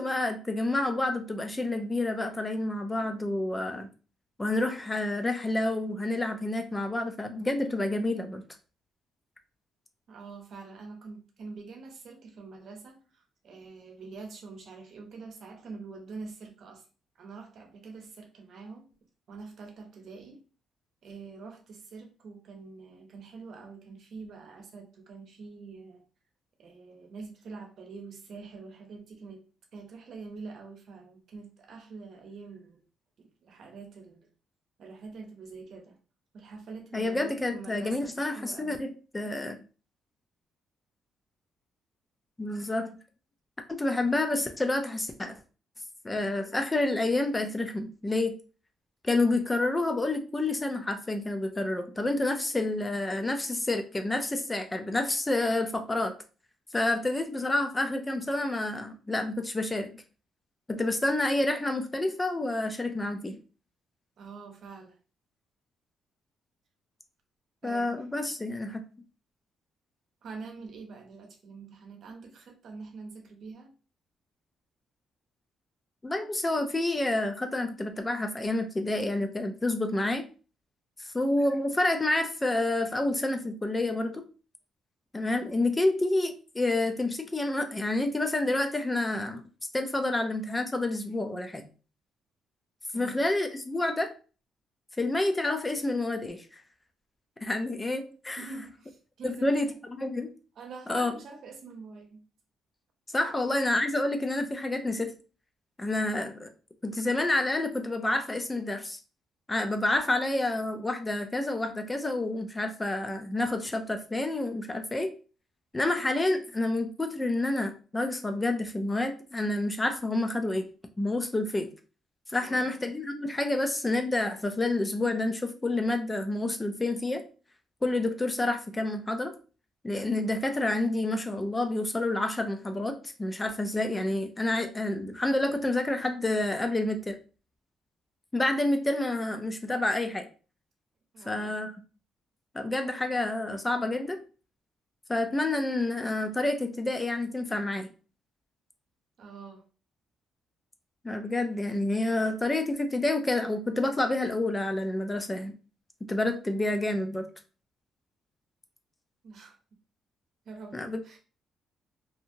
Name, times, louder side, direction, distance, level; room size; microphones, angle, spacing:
voice 1, 0.0-3.9 4.4-8.4 36.9-39.6 42.4-43.0 43.7-45.4 46.0-48.4 49.0-56.1 56.7-59.9 60.7-63.4 67.6-68.8 76.0-80.3 81.0-84.3 85.1-89.4 89.7-91.6 92.9-94.1 95.0-96.6 97.4-98.5 99.2-100.3 100.9-101.1 103.1-105.1 105.8-106.5 106.8-109.0 109.5-115.1 115.7-120.7 121.0-121.7 122.3-127.2 127.8-129.3 129.8-137.2 138.3-140.3 141.3-141.7 142.5-144.2 145.1-147.9 151.0-155.5 156.1-157.3 160.7-161.0, left 2 dB, 15° left, 0.4 m, -29 dB
voice 2, 10.1-16.9 17.2-18.9 19.3-20.4 21.0-26.0 26.6-29.4 29.7-32.8 33.2-34.3 34.8-36.0 36.3-38.8 64.2-65.0 67.6-68.0 70.2-73.7 92.9-93.2 98.4-99.8 100.6-102.2 122.3-122.7 141.1-141.5 149.2-149.6 159.2-159.6 160.4-161.2, right 4 dB, 65° right, 0.8 m, -45 dB
2.7 x 2.6 x 2.6 m
cardioid pair, 90°, 0 cm